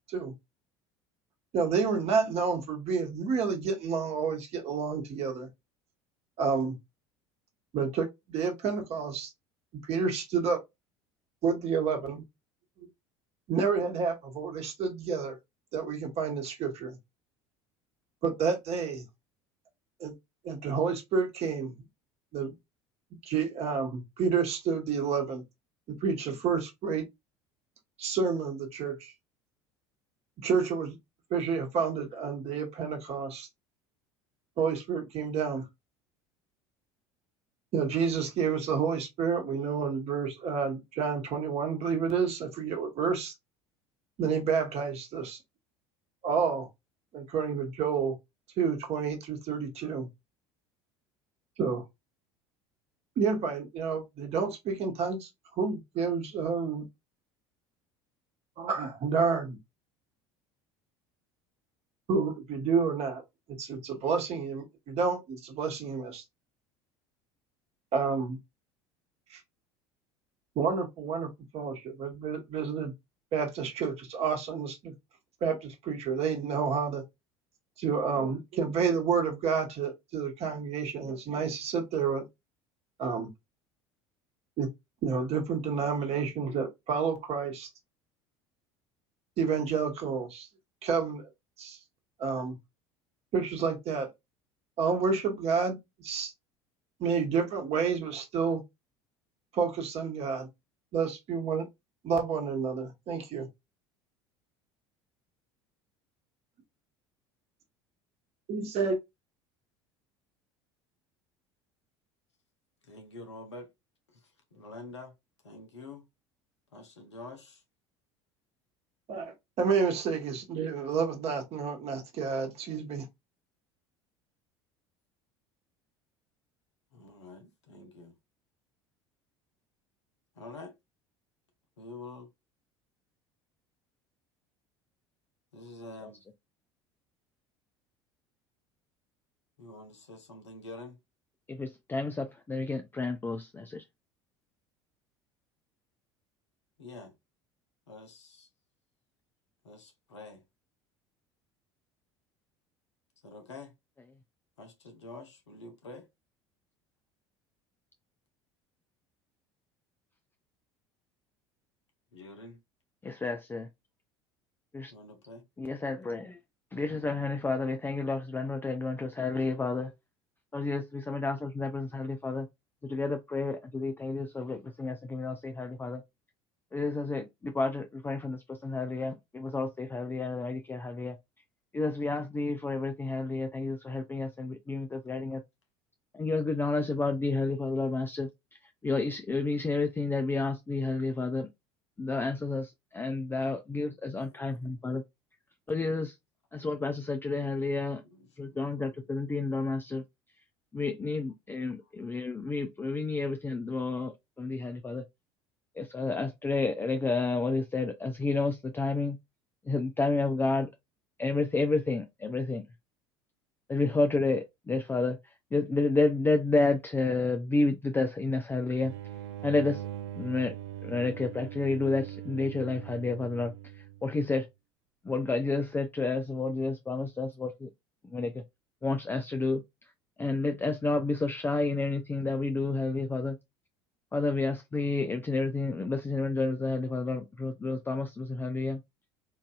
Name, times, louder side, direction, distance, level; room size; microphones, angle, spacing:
voice 1, 1.5-5.5 6.4-6.8 7.7-9.3 9.7-10.6 11.4-12.2 13.5-15.4 15.7-17.0 18.2-19.0 20.0-20.1 20.4-21.7 22.3-22.5 23.2-25.4 25.9-27.0 28.0-29.1 30.4-30.9 31.3-33.5 34.6-35.6 37.7-43.3 44.2-45.4 46.2-46.7 47.1-48.1 48.6-50.1 51.6-51.8 53.2-55.3 55.6-56.8 58.6-59.6 62.1-63.2 63.6-66.2 67.9-68.4 69.3-69.4 70.6-72.9 73.3-74.9 75.4-77.0 77.8-82.3 83.0-83.3 84.6-84.7 85.0-87.7 89.4-90.5 90.8-91.3 91.6-91.8 92.2-92.6 93.3-94.1 94.8-96.3 97.0-98.6 99.5-100.5 100.9-101.7 102.0-103.5 108.5-109.0 119.1-123.0, right 5 dB, 45° right, 1.2 m, -29 dB
voice 2, 112.8-113.7 114.1-114.2 114.5-115.1 115.4-116.1 116.7-117.6 120.9-121.0 126.9-128.1 130.4-130.7 131.8-132.3 135.5-136.2 139.6-141.0 146.8-147.1 147.9-148.5 149.6-150.4 153.2-153.7 154.6-156.1 162.1-162.6 164.9-165.4 194.1-194.7 198.0-199.3 201.8-201.9, left 2 dB, 80° left, 0.9 m, -47 dB
voice 3, 141.5-143.8 163.0-163.7 164.7-164.9 165.6-166.4 166.7-169.9 170.5-172.5 172.8-176.0 176.7-181.2 181.7-185.4 186.1-188.3 188.8-191.5 192.0-195.0 195.7-196.1 196.5-198.0 198.4-200.0 200.7-204.1 204.4-205.0 205.8-209.2 209.7-210.7 211.2-212.6 213.7-215.2 215.5-218.9 219.4-219.8 220.2-220.5 220.8-223.5 224.0-224.5 225.1-227.7 228.1-228.3 228.8-229.6 230.2-233.4 234.1-238.8, left 3 dB, 15° left, 0.4 m, -30 dB
sound 1, 218.8-224.2, right 12 dB, 70° right, 0.4 m, -41 dB
3.9 x 2.6 x 2.3 m
figure-of-eight pair, 65°, 15 cm